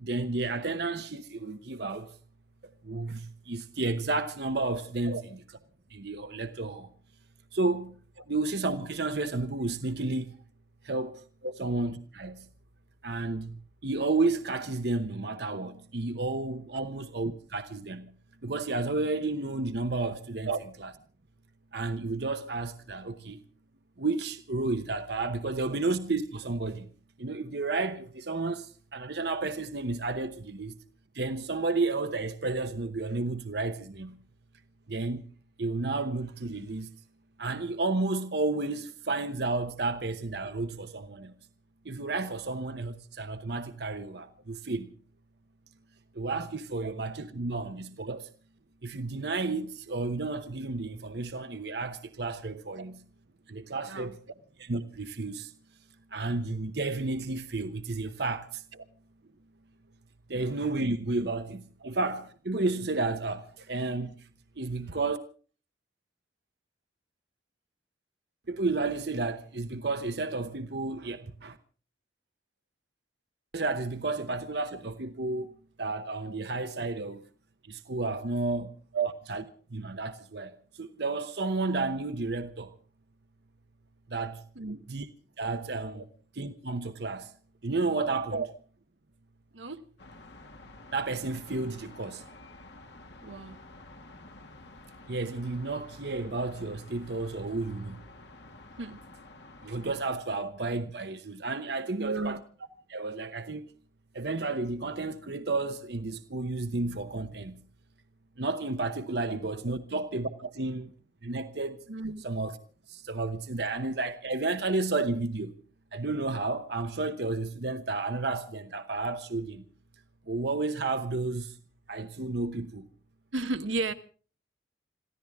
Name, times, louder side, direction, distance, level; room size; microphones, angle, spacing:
voice 1, 0.0-2.1 2.8-5.2 5.9-6.9 7.5-7.9 8.3-10.3 10.8-11.2 11.6-12.4 13.0-13.6 13.8-18.1 18.4-20.5 21.7-23.4 24.0-26.9 27.2-28.7 28.9-30.8 31.2-34.1 34.9-35.2 35.6-36.9 37.4-41.3 41.9-44.9 46.2-48.3 48.8-53.0 53.5-54.1 54.7-55.5 56.1-58.6 60.3-64.1 64.6-65.2 68.5-71.6 73.5-75.5 75.8-77.2 77.7-78.7 79.3-79.4 79.7-80.5 80.8-82.7 84.1-84.4 84.9-85.1 85.4-86.0 86.4-87.3 87.6-88.4 90.9-92.2 95.1-98.0 99.6-102.4 102.9-103.6 104.1-107.6 108.4-110.3 110.6-110.9 111.2-111.8 112.2-112.5 112.9-115.5 115.9-119.6 120.3-121.5 121.9-122.8, right 3 dB, 60° right, 0.9 m, -32 dB
sound 1, 90.0-100.1, left 2 dB, 65° left, 2.0 m, -50 dB
voice 2, 93.2-93.6 98.8-99.0 101.9-102.4 111.9-112.3 123.3-123.9, right 4 dB, 80° right, 1.1 m, -33 dB
27.0 x 15.0 x 3.6 m
head